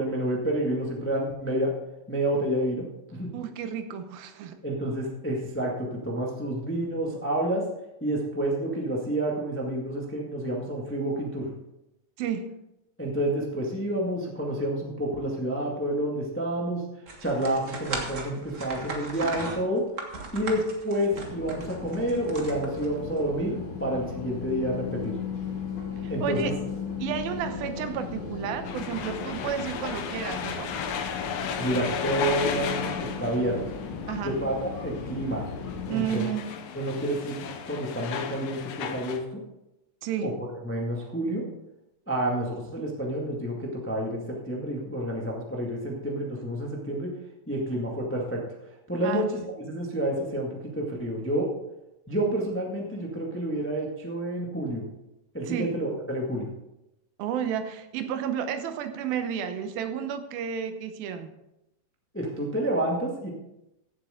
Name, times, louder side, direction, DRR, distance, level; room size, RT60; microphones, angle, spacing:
voice 1, 0.0-1.7 2.1-2.8 3.1-3.3 4.6-7.7 8.0-11.5 13.0-16.8 17.2-19.8 20.3-25.2 26.1-26.5 31.6-33.6 34.2-35.4 35.9-36.2 36.7-39.4 40.2-40.3 40.6-41.4 42.1-47.1 47.5-48.4 48.9-49.3 49.6-51.5 52.1-54.8 55.3-56.5 62.1-63.3, right 1 dB, 20° left, -2 dB, 0.3 m, -29 dB
voice 2, 3.3-4.6 12.2-12.5 26.0-26.5 27.0-30.7 34.1-34.4 35.9-36.5 40.0-40.3 49.0-49.3 55.5-55.7 57.2-61.3, right 8 dB, 85° right, 8 dB, 2.8 m, -31 dB
sound 1, 17.1-23.2, right 3 dB, 65° right, 0.7 m, -37 dB
sound 2, 21.1-36.0, left 6 dB, 45° left, 1.7 m, -36 dB
sound 3, 28.6-39.2, left 7 dB, 75° left, 1.5 m, -35 dB
15.5 x 7.8 x 3.8 m, 0.90 s
omnidirectional pair, 4.1 m